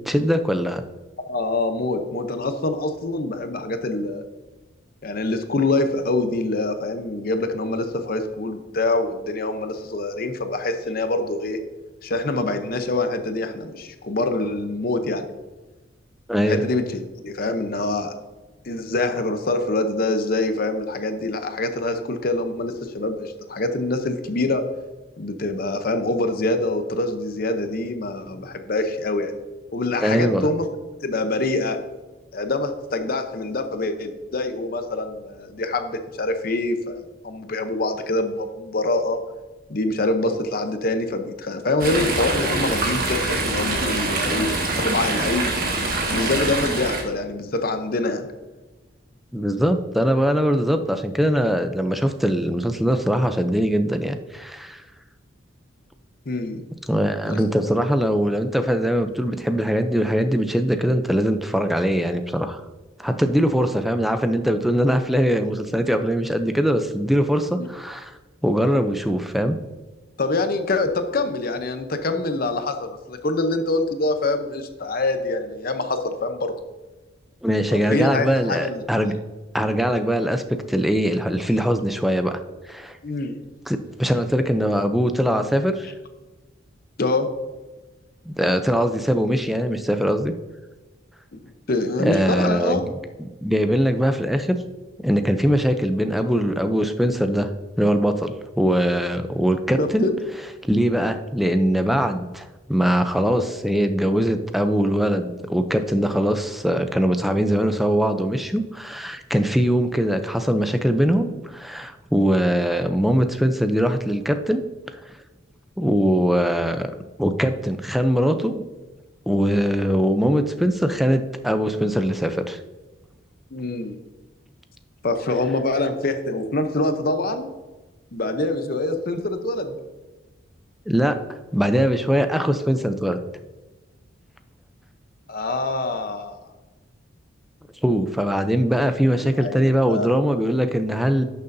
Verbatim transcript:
تشدك ولا؟ اه اه موت موت. انا اصلا اصلا بحب حاجات ال يعني السكول لايف قوي دي، اللي هي فاهم جايب لك ان هم لسه في هاي سكول بتاع والدنيا هم لسه صغيرين، فبحس ان هي برضه ايه، عشان احنا ما بعدناش قوي عن الحته دي، احنا مش كبار الموت يعني. الحته دي ايوه. بتشدني فاهم ان هو ازاي احنا كنا بنتصرف في الوقت ده ازاي، فاهم الحاجات دي، لا، حاجات الهاي سكول كده اللي هم لسه الشباب قشطه، حاجات الناس الكبيره بتبقى فاهم اوفر زياده والتراش دي زياده، دي ما بحبهاش قوي يعني. والحاجات ايوه. توماس تبقى بريئه، ده ما استجدعت من ده فبيتضايقوا مثلا، دي حبت مش عارف ايه، فهم بيحبوا بعض كده ببراءه، دي مش عارف بصت لحد تاني فبيتخانق فاهم، غير الحوارات اللي هم نازلين تحس ان هم هتبقى عيل، وده اللي دايما بيحصل يعني بالذات عندنا يعني. بالظبط، انا بقى انا برضه بالظبط، عشان كده انا لما شفت المسلسل ده بصراحه شدني جدا يعني. امم انت بس بصراحه لو لو انت فعلا زي ما بتقول بتحب الحاجات دي والحاجات دي بتشدك كده، انت لازم تتفرج عليه يعني بصراحه. حتى اديله فرصه، فاهم؟ انا عارف ان انت بتقول ان انا افلام مسلسلاتي وافلامي مش قد كده، بس اديله فرصه وجرب وشوف، فاهم؟ طب يعني ك... طب كمل يعني، انت كمل على حسب، بس كل اللي انت قلته ده فاهم قشطة عادي يعني، ياما حصل فاهم برضه. ماشي، طب ايه هرجع لك بقى الحاجة ل- هرج... اللي هرجع لك بقى الاسبكت الايه اللي فيه الحزن شويه بقى. امم مش انا قلت لك ان ابوه طلع سافر؟ اه ده طلع قصدي سابه ومشي يعني، مش سافر قصدي. اه آه جايبين لك بقى في الاخر ان كان في مشاكل بين ابو ابو سبنسر ده اللي هو البطل و... والكابتن. كابتن. ليه بقى؟ لان بعد ما خلاص هي اتجوزت ابو الولد والكابتن ده خلاص، آه، كانوا متصاحبين زمان وسابوا بعض ومشوا. كان في يوم كده حصل مشاكل بينهم، ومامة سبنسر دي راحت للكابتن و... والكابتن خان مراته و... ومامة سبنسر خانت ابو سبنسر اللي سافر. امم فهم فعلا فهت، وفي نفس الوقت طبعا بعدين بشوية سبنسر اتولد. لا، بعدها بشوية اخو سبنسر اتولد، اه اخوه. فبعدين بقى في مشاكل تانية بقى ودراما، بيقول لك ان هل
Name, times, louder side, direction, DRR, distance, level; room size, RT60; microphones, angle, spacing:
voice 1, 0.1-0.8 16.3-16.6 30.0-30.5 49.3-54.8 56.9-62.6 63.0-68.1 68.4-69.6 77.4-79.1 79.5-80.4 80.7-82.4 82.7-83.0 83.7-85.9 88.3-90.3 92.0-92.9 93.4-94.5 95.0-97.5 97.8-100.1 100.6-114.6 115.1-115.2 115.8-116.9 117.2-118.6 119.3-122.6 130.9-133.2 137.8-141.2, equal, ahead, 7 dB, 0.4 m, -21 dB
voice 2, 1.3-4.2 5.0-11.6 12.0-15.3 16.5-18.2 18.6-24.6 25.2-29.3 29.7-30.7 31.0-31.8 32.3-39.2 39.7-45.4 46.1-48.3 56.3-56.6 57.2-57.4 67.6-67.7 70.2-76.5 77.7-78.8 83.0-83.4 87.0-87.3 91.7-92.8 99.8-100.2 123.5-124.0 125.0-127.5 128.1-129.8 135.3-136.4 139.2-140.1, left 2 dB, 50° left, 8 dB, 0.7 m, -25 dB
Chatter / Stream, 41.8-47.0, right 2 dB, 50° right, 1.6 m, -24 dB
11.0 x 6.7 x 2.6 m, 1.2 s
head